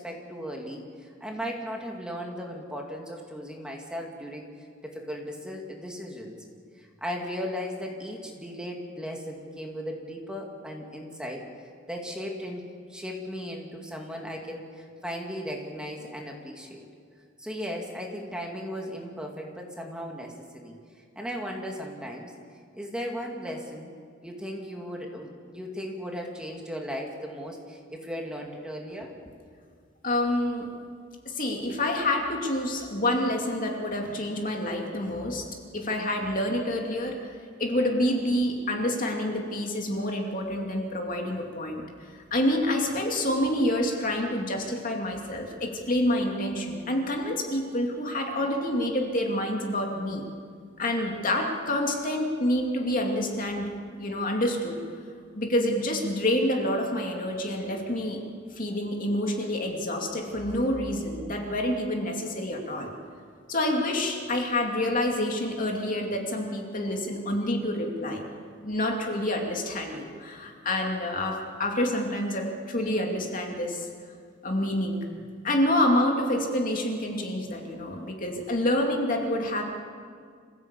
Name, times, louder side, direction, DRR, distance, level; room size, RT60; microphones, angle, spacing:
voice 1, 0.0-4.5 4.8-6.4 6.8-11.4 11.9-16.8 17.4-22.3 22.7-23.9 24.2-29.2, equal, 5° right, 0 dB, 2.4 m, -36 dB
voice 2, 30.0-30.7 31.2-35.5 35.7-50.3 50.8-53.7 54.0-54.8 55.3-58.2 58.6-62.9 63.5-68.2 68.6-73.9 74.4-75.0 75.4-79.6, left 1 dB, 45° left, 2 dB, 2.6 m, -27 dB
26.5 x 16.0 x 8.3 m, 2.1 s
head